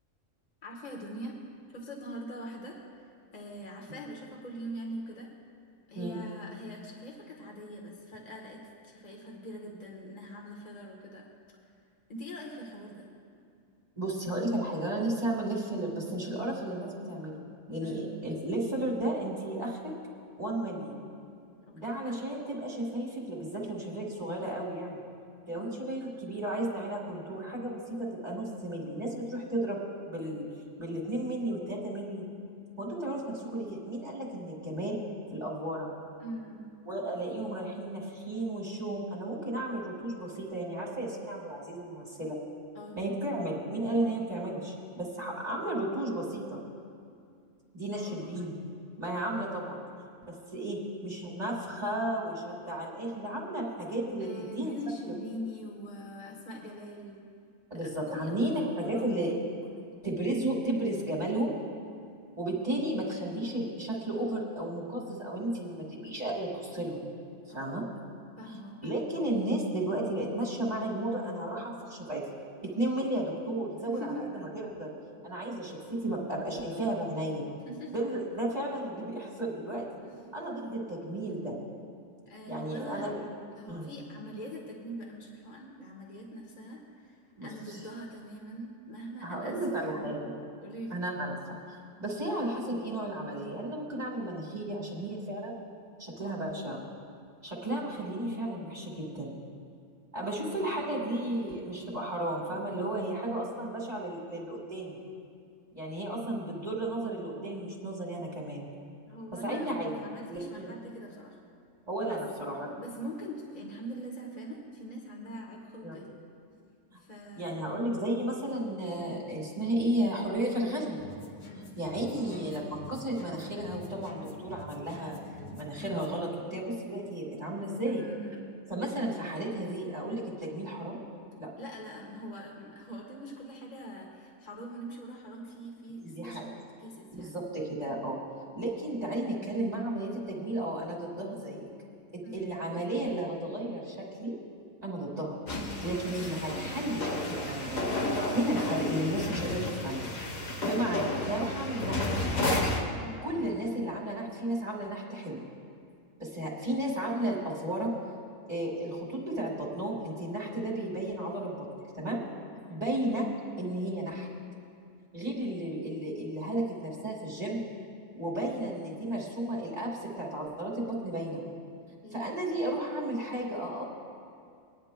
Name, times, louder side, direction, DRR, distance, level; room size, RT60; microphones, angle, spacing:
voice 1, 0.6-1.4 1.7-2.8 3.3-5.3 5.9-11.3 12.1-13.1 17.8-18.1 21.8-22.0 25.5-25.7 36.2-36.7 42.7-43.0 47.9-48.4 54.2-57.2 57.8-59.8 67.5-67.8 68.4-68.8 73.9-74.3 77.6-77.9 80.0-80.2 82.3-83.1 83.6-90.1 90.6-91.0 109.0-111.4 112.1-112.2 112.8-116.1 117.0-117.8 122.1-122.6 127.8-128.5 131.6-137.4 142.2-142.5 145.8-146.2 153.0-153.3 162.5-162.9 172.0-172.2, equal, 35° left, -1 dB, 1.3 m, -43 dB
voice 2, 14.0-17.4 17.7-19.8 20.4-20.9 21.7-25.0 25.5-29.8 30.1-30.4 30.8-32.2 32.8-35.0 35.3-35.9 36.9-42.4 42.9-46.6 47.7-48.5 49.0-49.8 50.3-54.7 55.1-55.2 57.7-59.4 60.0-61.5 62.4-67.0 67.5-67.8 68.8-72.2 72.6-74.9 75.2-77.4 77.9-79.9 80.3-81.5 82.5-83.2 83.7-83.9 87.4-87.8 89.2-90.3 90.9-95.6 96.0-96.8 97.4-99.4 100.1-105.0 105.7-108.7 109.4-109.9 110.3-110.8 111.9-112.7 115.8-115.9 116.9-117.0 117.3-121.0 121.5-125.2 125.6-128.0 128.7-131.0 131.4-131.5 136.0-136.5 137.1-138.2 138.5-141.6 142.1-144.3 144.8-145.4 145.8-150.1 150.4-152.5 153.2-155.4 156.2-157.9 158.5-161.7 162.0-162.2 162.7-163.2 163.6-164.3 165.1-167.6 168.1-171.4 172.1-173.8, right 1 dB, 30° right, -6 dB, 1.5 m, -33 dB
sound 1, 121.0-126.2, left 2 dB, 70° left, 1.6 m, -46 dB
sound 2, 145.5-152.8, left 2 dB, 85° left, 1.6 m, -32 dB
25.0 x 9.7 x 2.2 m, 2.4 s
omnidirectional pair, 1.4 m